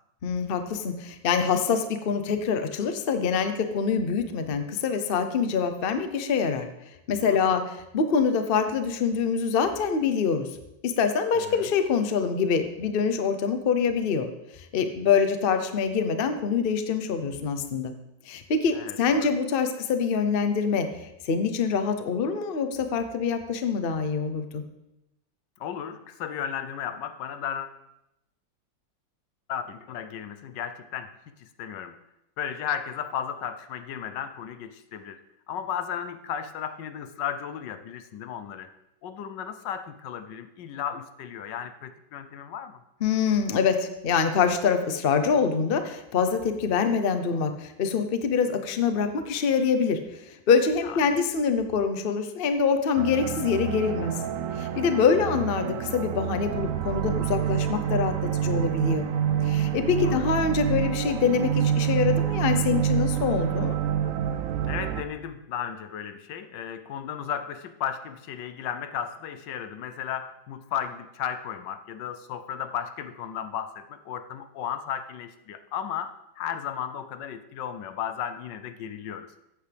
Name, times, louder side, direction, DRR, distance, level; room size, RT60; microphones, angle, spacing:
voice 1, 0.2-6.7 7.1-10.5 10.8-14.3 14.6-17.9 18.3-20.9 21.2-24.6 43.0-50.0 50.3-54.1 54.6-59.1 59.4-63.8, left 6 dB, 50° left, 8 dB, 0.6 m, -25 dB
voice 2, 7.2-7.6 11.3-11.7 18.7-19.3 25.6-27.7 29.5-32.0 32.4-35.2 35.5-38.7 39.0-42.8 50.8-51.1 60.0-60.3 64.7-79.3, left 9 dB, 75° left, 11 dB, 1.3 m, -35 dB
sound 1, 52.9-65.0, right 9 dB, 65° right, 0.8 m, -27 dB
14.0 x 8.3 x 3.4 m, 0.87 s
omnidirectional pair, 2.0 m